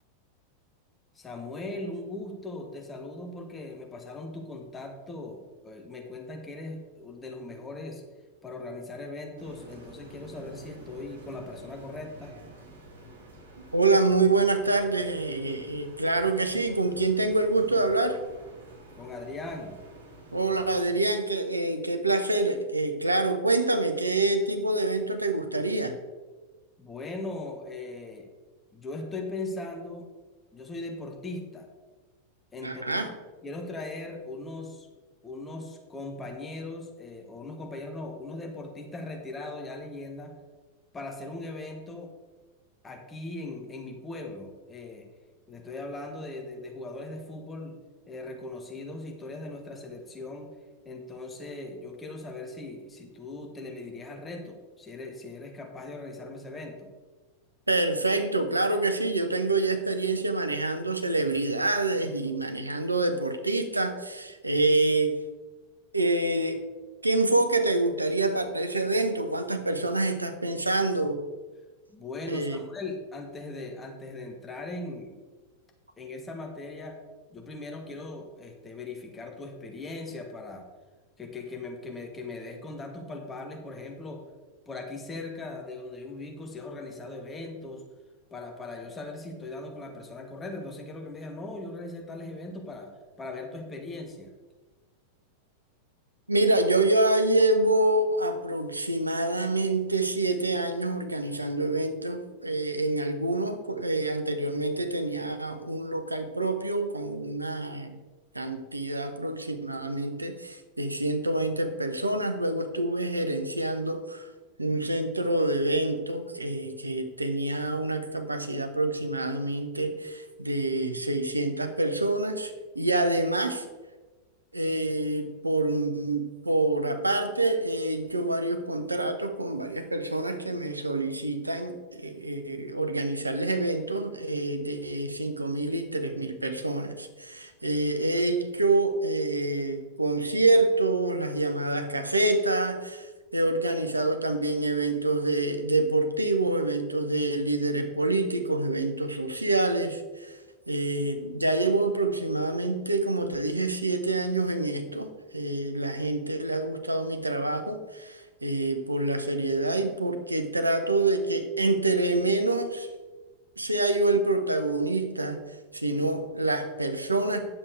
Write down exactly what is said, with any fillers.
Samuel, un gusto, te saludo porque me pasaron tu contacto, eh, me cuentan que eres de los mejores para organizar eventos, entonces quiero saber si estoy con la persona correcta. Hola, muy buenas tardes. Eh, eh, claro que sí, ¿con quién tengo el gusto de hablar? Con Adrián. Hola, Adrián, qué, eh, qué placer. Eh, claro, cuéntame, ¿qué tipo de evento te gustaría? Bueno, eh, yo estoy pensando, yo soy deportista, entonces Ajá. quiero traer unos, unos compañeros, eh, o unos compañeros, no, unos deportistas retirados, ya leyendas, para hacer un evento aquí en, en mi pueblo. Eh, le estoy hablando de, de- de jugadores de fútbol eh, reconocidos, historias de nuestra selección. Entonces, yo quiero saber si, si tú te le medirías al reto, si eres, si eres capaz de organizarme ese evento. Perfecto, claro que sí. Yo tengo ya experiencia manejando celebridades y manejando deportistas. Eh, eh, ¿Qué enfoque te gustaría para ese evento? ¿Cuántas personas estás pensando? Bueno, Eh, Samuel, antes de, antes de entrar en, en esa materia, yo primero quiero este, verificar tu experiencia para que, que- que me, que me- que me des con datos palpables, por ejemplo, por aquí cerca de donde yo me ubico, si has organizado eventos, para, para yo saber si estoy dando con la persona correcta. Entonces quiero que me digas, no, yo realicé tales eventos para, para ver tu experiencia. Mira, yo ya llevo aproximadamente siete años organizando eventos. Eh, en algunos, eh, anteriormente tenía un local propio con una cantidad aproximadamente de ciento veinte personas. Luego estuve gerenciando un centro de eventos que, que tenía una capacidad aproximadamente de seiscientas personas y además eh, por, por aparte, he hecho varios contratos con varias personas que me solicitan eh, eh, organizarles eventos eh, de cinco mil y tres mil personas. Eh, he hecho eh, conciertos, las llamadas casetas, he organizado también eventos de- deportivos, eventos de líderes políticos, eventos sociales. Eh, ya llevo aproximadamente, como te dije, siete años en esto. Eh, la gente le ha gustado mi trabajo eh, por la seriedad y porque trato de que entre menos sea yo el protagonista, sino las personas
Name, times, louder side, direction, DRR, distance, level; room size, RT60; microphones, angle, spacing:
voice 1, 1.1-8.0 8.4-12.3 18.9-19.8 26.8-28.3 28.7-30.1 30.5-31.7 32.5-32.8 33.4-34.9 35.2-40.3 40.9-42.1 42.8-45.1 45.5-47.7 48.1-50.5 50.8-56.9 71.9-75.1 76.0-77.0 77.3-80.7 81.2-84.2 84.7-87.8 88.3-92.9 93.2-94.3, left 2 dB, 15° left, 2 dB, 1.4 m, -39 dB
sound 1, 9.4-20.8, right 1 dB, 65° right, 3.2 m, -49 dB
voice 2, 13.7-18.2 20.3-26.0 32.6-33.1 57.7-65.1 65.9-66.6 67.0-71.2 72.3-72.6 96.3-108.0 108.3-114.3 114.6-123.6 124.5-150.4 150.7-162.9 163.6-165.4 165.7-167.4, right 2 dB, 85° right, 7 dB, 0.9 m, -26 dB
9.9 x 7.3 x 4.8 m, 1.3 s
figure-of-eight pair, 90°, 0 cm